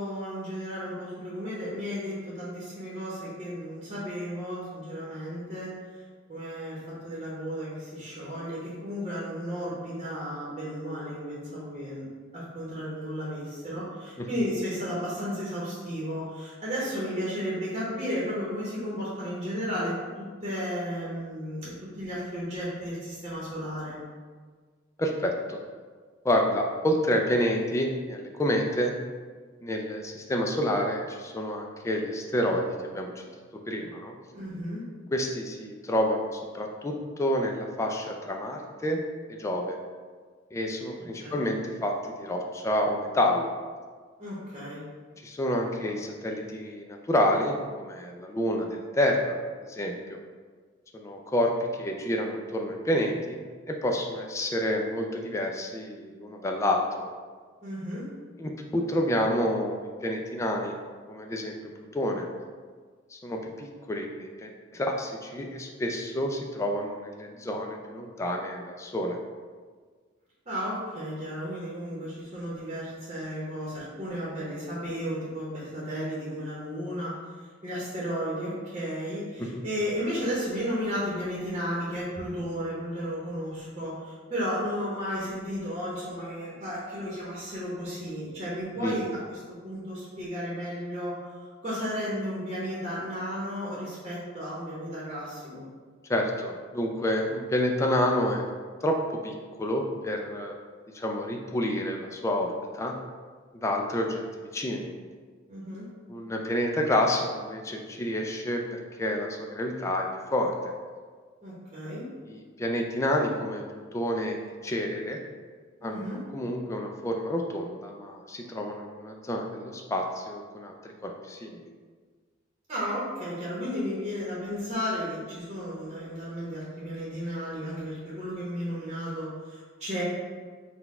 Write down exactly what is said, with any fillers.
in generale un po' sulle comete, mi hai detto tantissime cose che non sapevo sinceramente, come il fatto della coda che si scioglie, che comunque hanno un'orbita bene o male, io pensavo che al contrario non l'avessero, quindi sei stato abbastanza esaustivo. Adesso mi piacerebbe capire proprio come si comportano in generale tutte, mhmm, tutti gli altri oggetti del sistema solare. Perfetto. Guarda, oltre ai pianeti e alle comete, nel sistema solare ci sono anche gli asteroidi che abbiamo citato prima, no? Mh-mh. Questi si trovano soprattutto nella fascia tra Marte e Giove e sono Okay, principalmente fatti di roccia o metallo. okay. Ci sono anche i satelliti naturali, come la Luna della Terra, ad esempio. Sono corpi che girano intorno ai pianeti e possono essere molto diversi l'uno dall'altro. Mh-mh. In più troviamo i pianeti nani, come ad esempio Plutone. Sono più piccoli dei pianeti classici e spesso si trovano nelle zone più lontane dal Sole. Ah, okay, chiaro. Quindi comunque ci sono diverse cose. Alcune vabbè le sapevo, tipo vabbè satelliti come la Luna, gli asteroidi, okay. Mhm. E invece adesso mi hai nominato i pianeti nani che è Plutone, Plutone lo conosco, però non ho mai sentito insomma che va che noi chiamassero così. Cioè mi Mm. puoi a questo punto spiegare meglio cosa rende un pianeta nano rispetto a un pianeta classico? Certo, dunque un pianeta nano è troppo piccolo per, eh, diciamo, ripulire la sua orbita da altri oggetti vicini. Mh-mh. Un pianeta classico invece ci riesce perché la sua gravità è più forte. Okay. I pianeti nani come Plutone e Cerere Mh-mh. hanno comunque una forma rotonda, ma si trovano in una zona dello spazio con altri corpi simili. Ah, okay, chiaro. Quindi mi viene da pensare che ci sono fondamentalmente altri pianeti nani, anche perché quello che mi hai nominato c'è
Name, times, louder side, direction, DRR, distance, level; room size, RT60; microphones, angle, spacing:
voice 1, 0.0-5.7 6.3-12.1 12.3-24.0 34.3-34.8 41.2-41.4 44.2-44.8 57.6-58.0 70.5-77.1 77.6-91.1 91.6-95.7 105.5-105.8 111.4-112.0 115.8-116.2 122.7-130.0, equal, 30° right, -7 dB, 0.9 m, -34 dB
voice 2, 25.0-25.6 26.2-28.9 29.6-33.2 33.7-34.1 35.1-39.0 39.3-39.8 40.5-43.5 45.2-50.2 50.9-51.5 51.8-53.4 53.7-56.8 58.4-60.7 61.1-61.6 61.9-62.3 63.1-69.2 79.4-79.6 88.8-89.0 96.1-98.5 98.8-100.6 100.9-102.9 103.5-104.2 104.5-104.9 106.1-108.6 109.0-110.5 112.3-113.6 113.9-114.4 114.6-115.2 115.8-121.7, left 1 dB, 15° left, 1 dB, 0.3 m, -29 dB
4.1 x 2.3 x 4.2 m, 1.5 s
head